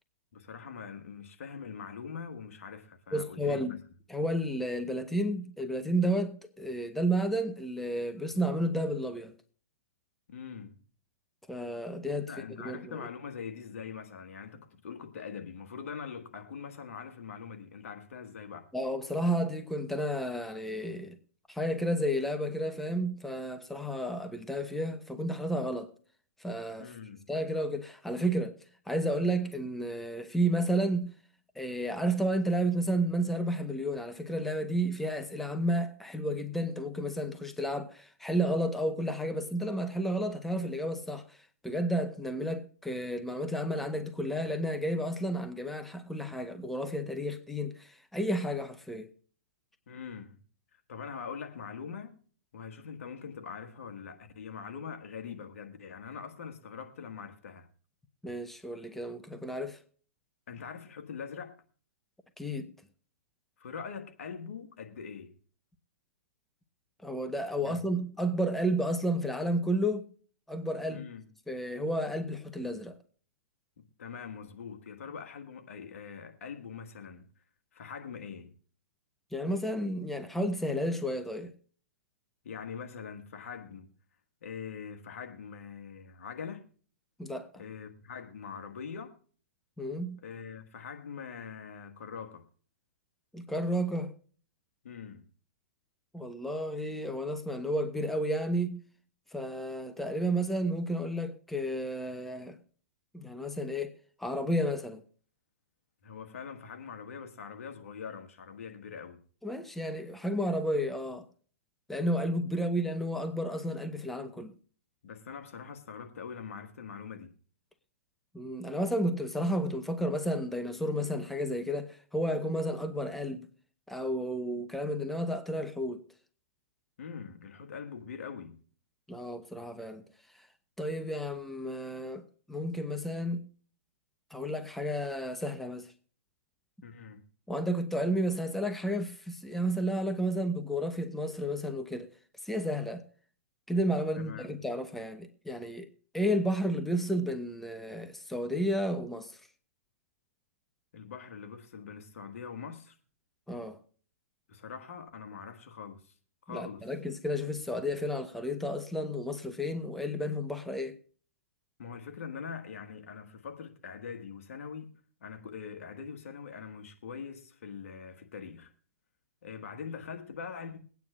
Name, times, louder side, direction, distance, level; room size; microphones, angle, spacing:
voice 1, 0.3-3.8 10.3-10.8 12.1-18.7 26.8-27.3 49.9-50.4 50.7-52.2 52.5-57.7 60.5-61.6 63.6-65.3 67.6-67.8 70.9-71.3 73.8-77.2 77.7-78.5 82.4-83.9 84.4-86.6 87.5-89.2 90.2-92.5 94.8-95.2 106.0-109.2 115.0-117.3 127.0-128.6 136.8-137.3 144.2-144.5 150.9-153.0 154.5-156.1 156.4-156.9 161.8-164.9 165.2-168.7 169.4-170.8, left 6 dB, 70° left, 1.6 m, -43 dB
voice 2, 3.1-3.7 4.1-9.3 11.5-12.3 12.6-13.1 18.7-21.1 21.5-25.9 26.4-26.9 27.3-28.6 28.9-31.1 31.6-41.4 41.6-49.1 58.2-59.8 62.4-62.7 67.0-70.1 70.5-71.0 71.5-73.0 79.3-81.5 87.2-87.5 89.8-90.2 93.3-94.1 96.1-98.8 99.3-102.6 103.1-103.9 104.2-105.0 109.4-111.2 111.9-114.5 118.3-123.5 123.9-126.0 129.1-130.0 130.8-132.2 132.5-133.5 134.3-135.9 137.5-142.1 142.4-143.0 143.7-145.9 146.1-149.3 153.5-153.8 156.5-161.0, equal, 5° left, 0.9 m, -32 dB
22.0 x 9.2 x 2.4 m
hypercardioid pair, 130°, 8 cm